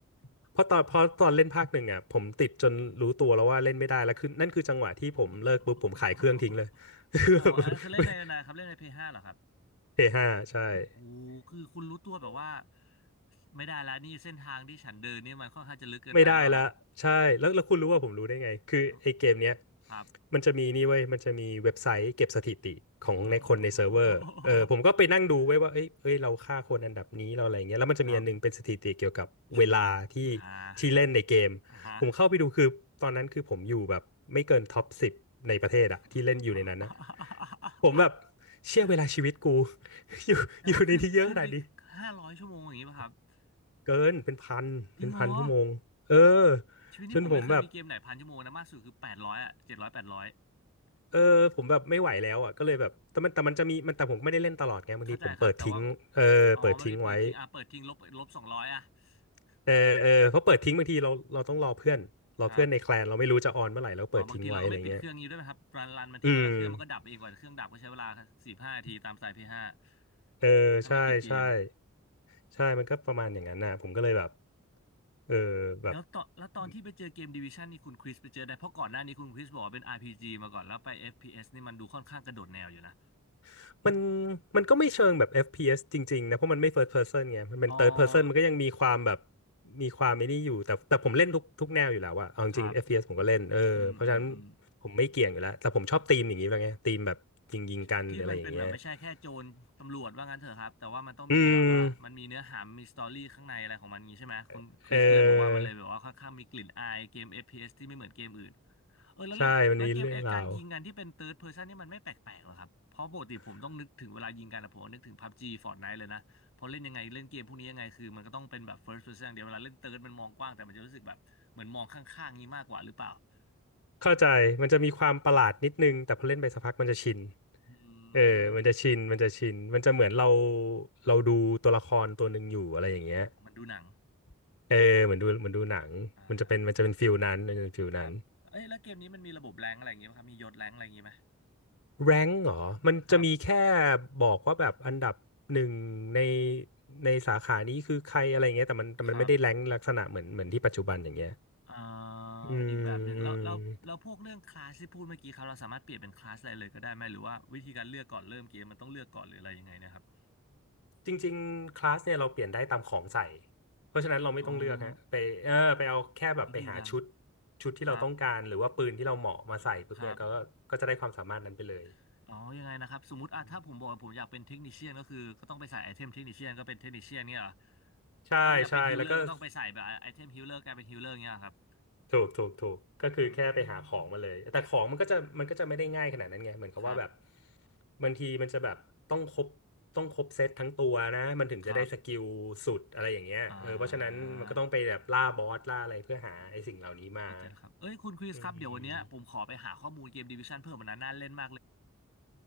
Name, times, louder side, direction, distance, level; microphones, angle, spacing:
voice 1, 0.6-6.7 7.1-8.1 10.0-10.9 16.1-16.7 17.0-19.6 20.3-30.4 30.8-31.6 32.0-34.0 34.3-35.2 35.4-36.9 37.8-38.1 38.6-41.6 43.9-45.8 46.1-46.6 47.1-47.6 51.1-57.3 59.7-62.1 62.4-65.0 66.2-66.8 70.4-71.7 72.6-74.3 75.3-75.9 83.6-89.2 89.6-94.4 94.8-97.2 97.5-98.7 101.3-101.9 104.9-105.7 109.4-110.6 124.0-127.3 128.1-133.3 134.7-138.2 142.0-145.1 145.5-151.3 152.4-153.6 161.1-163.4 163.9-167.1 167.6-170.4 170.7-171.9 178.3-179.3 182.1-182.8 183.0-187.1 188.0-188.8 189.1-189.5 190.0-197.5, left 3 dB, 85° left, 3.4 m, -27 dB
voice 2, 5.9-6.6 7.3-9.4 11.0-12.7 13.5-16.6 19.9-20.1 23.2-23.5 23.9-24.7 28.1-28.2 29.6-29.9 30.3-30.9 31.7-32.1 36.1-36.2 36.5-38.0 40.6-41.5 41.8-43.1 45.0-45.5 47.0-50.3 55.1-55.9 56.5-58.9 62.5-62.7 64.1-69.7 70.8-71.5 75.9-82.9 87.7-88.3 92.5-92.8 93.8-94.5 95.9-96.0 98.1-108.5 108.9-112.7 112.9-116.2 116.6-121.2 121.6-123.2 127.7-128.6 133.4-133.9 136.2-136.5 138.0-138.1 138.5-141.2 143.1-143.2 149.0-149.3 151.7-160.0 164.4-165.0 166.5-167.0 167.9-168.1 169.9-170.2 172.3-177.5 178.4-181.5 183.2-183.4 186.8-187.0 191.6-191.9 193.5-194.6 196.4-196.7 197.3-201.6, left 3 dB, 65° left, 7.9 m, -42 dB
head